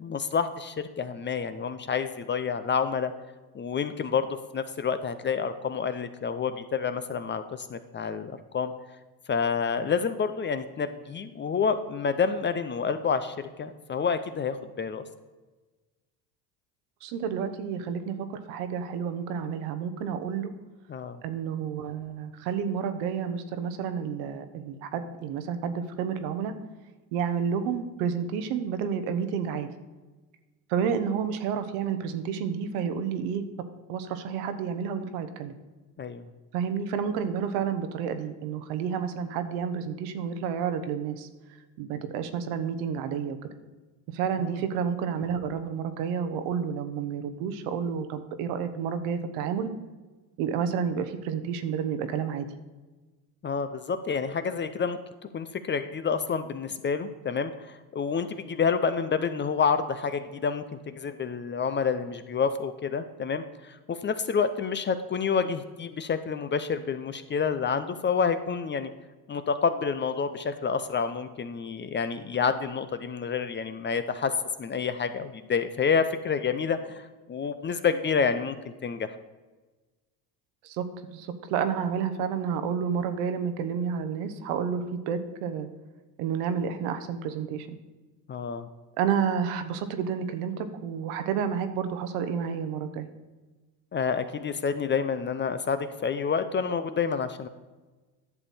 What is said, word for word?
مصلحة الشركة هامّاه، يعني هو مش عايز يضيّع لا عُملا، ويمكن برضه في نفس الوقت هتلاقي أرقامه قلّت لو هو بيتابع مثلًا مع القسم بتاع الأرقام، فلازم برضه يعني تنبّهيه، وهو ما دام مرِن وقلبه على الشركة، فهو أكيد هياخد باله أصلًا. بُص أنت دلوقتي خلّيتني أفكّر في حاجة حلوة ممكن أعملها، ممكن أقول له آه، إنه خلّي المَرّة الجاية يا مستر مثلًا ال الحد يعني مثلًا حد في خدمة العملا يعمل لهم presentation بدل ما يبقى meeting عادي، فبما إن هو مش هيعرف يعمل الpresentation دي فهيقول لي إيه، طَب خلاص رشّحي حد يعملها ويطلع يتكلم، أيوه، فاهمني؟ فأنا ممكن أجيبها له فعلًا بالطريقة دي، إنه خلّيها مثلًا حد يعمل presentation ويطلع يعرض للناس، ما تبقاش مثلًا meeting عادية وكده. ففعلًا دي آه، فكرة ممكن أعملها أجرّبها المَرّة الجاية وأقول له لمّا ما يردّوش هاقول له طَب إيه رأيك المَرّة الجاية في التعامل يبقى مثلًا يبقى في presentation بدل ما يبقى كلام عادي. آه بالضبط، يعني حاجة زي كده ممكن تكون فكرة جديدة أصلًا بالنسبة له، تمام، وأنتِ بتجيبيها له بقى من باب إن هو عرض حاجة جديدة ممكن تجذب العُملا اللي مش بيوافقوا وكده، تمام، وفي نفس الوقت مش هتكوني واجهتيه بشكل مباشر بالمشكلة اللي عنده، فهو هيكون يعني متقبّل الموضوع بشكل أسرع، وممكن ي يعني يعدّي النقطة دي من غير يعني ما يتحسّس من أي حاجة أو يتضايق، فهي فكرة جميلة وبنسبة كبيرة يعني ممكن تنجح. بالضبط، بالضبط. لأ أنا هاعملها فعلًا هاقول له المَرّة الجاية لمّا يكلمني على الناس هاقول له الfeedback إنه نعمل إحنا أحسن presentation. آه. أنا اتبسطت جدًا إني كلمتك وهاتابع معاك برضه حصل إيه معايا المَرّة الجاية. آآ أكيد يسعدني دايمًا إن أنا أساعدِك في أي وقت، وأنا موجود دايمًا عشان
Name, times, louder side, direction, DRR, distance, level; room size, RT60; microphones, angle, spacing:
voice 1, 0.0-3.1 3.5-8.7 9.3-15.0 20.9-21.2 36.0-36.3 44.4-44.6 53.4-55.0 55.3-68.9 69.3-78.6 78.8-79.1 88.3-88.7 93.9-97.5, left 6 dB, 25° left, 11 dB, 0.6 m, -28 dB
voice 2, 17.0-20.5 21.2-26.5 27.1-29.7 30.7-33.4 33.9-35.5 36.5-41.3 41.8-43.4 44.1-49.7 50.4-52.5 80.6-85.7 86.2-87.8 89.0-93.1, right 7 dB, 70° right, 10 dB, 1.1 m, -30 dB
11.0 x 6.9 x 4.2 m, 1.2 s
hypercardioid pair, 85°, 46 cm